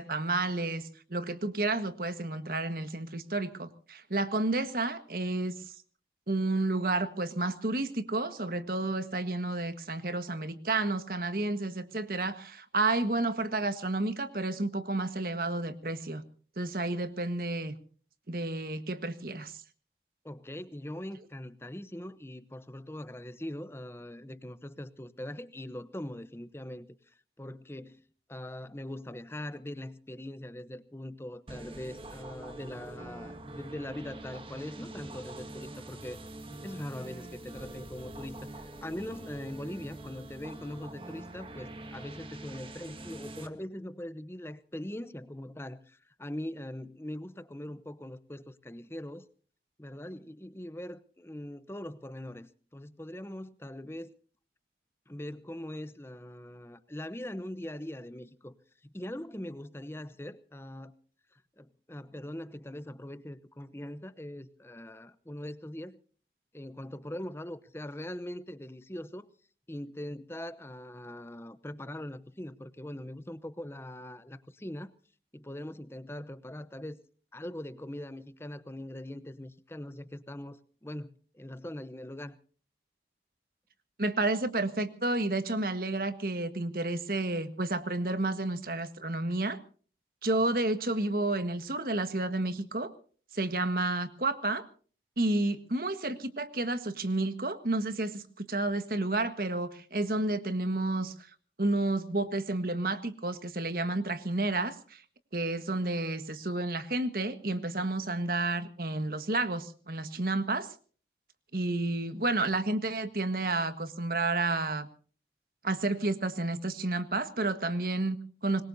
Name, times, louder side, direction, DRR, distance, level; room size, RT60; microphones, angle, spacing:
voice 1, 0.0-5.6 6.3-16.2 16.6-17.7 18.3-19.5 84.0-89.6 90.2-92.9 93.3-94.6 95.2-101.1 101.6-105.0 105.3-110.7 111.5-114.9 115.6-118.6, right 2 dB, 55° right, 11 dB, 1.5 m, -31 dB
voice 2, 20.2-28.0 28.3-36.2 36.5-49.3 49.8-54.1 55.1-58.5 58.8-60.9 61.3-66.0 66.5-69.3 69.7-74.9 75.3-77.0 77.3-82.4, left 1 dB, 15° left, 14 dB, 0.8 m, -41 dB
sound 1, 31.5-43.5, right 1 dB, 30° right, 1.8 m, -45 dB
25.0 x 21.0 x 2.7 m, 0.42 s
head